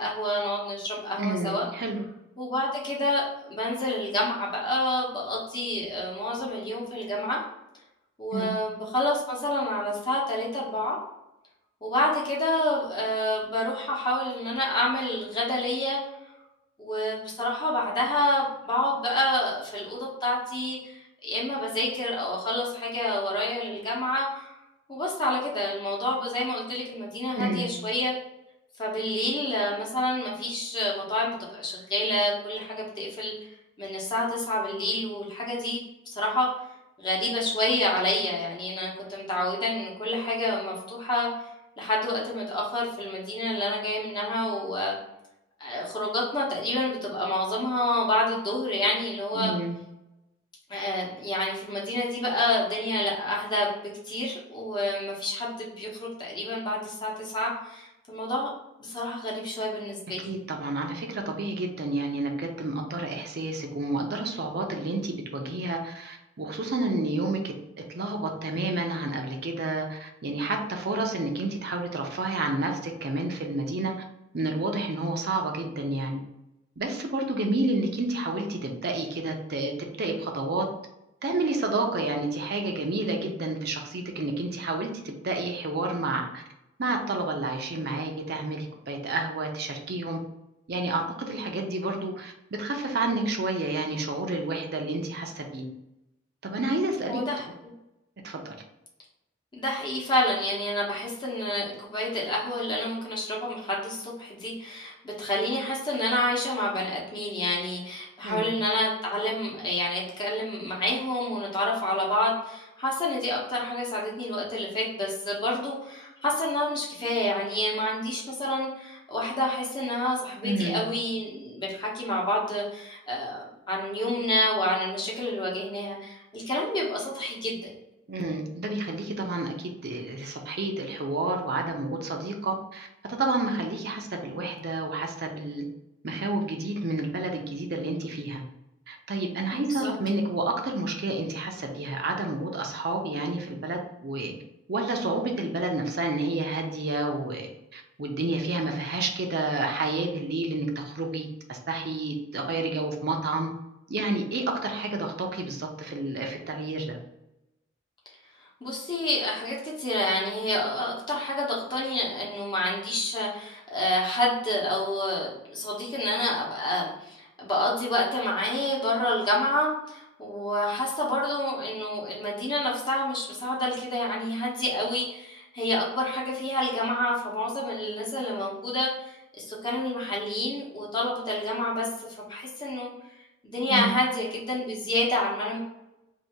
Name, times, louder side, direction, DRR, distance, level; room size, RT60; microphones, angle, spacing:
voice 1, 0.0-1.7 2.4-7.4 8.2-11.0 11.8-16.0 16.8-24.5 24.9-28.1 28.8-33.3 33.8-36.5 37.0-41.3 41.8-44.9 45.6-49.5 50.7-53.7 54.0-58.5 58.8-60.3 97.1-97.7 99.5-127.7 139.5-139.9 158.6-182.9 183.4-185.6, left 1 dB, 25° left, -4 dB, 1.0 m, -28 dB
voice 2, 1.2-2.0 8.3-8.6 27.3-27.7 49.3-49.8 60.2-67.5 67.9-73.9 74.3-76.2 76.8-80.7 81.2-86.4 86.8-90.2 90.7-95.7 96.4-97.2 98.2-98.5 108.2-108.5 120.4-120.8 128.1-135.7 136.0-138.4 138.9-144.3 144.7-153.5 153.9-157.0 183.7-183.9, right 2 dB, 55° right, 3 dB, 0.6 m, -30 dB
2.7 x 2.7 x 4.3 m, 0.87 s
head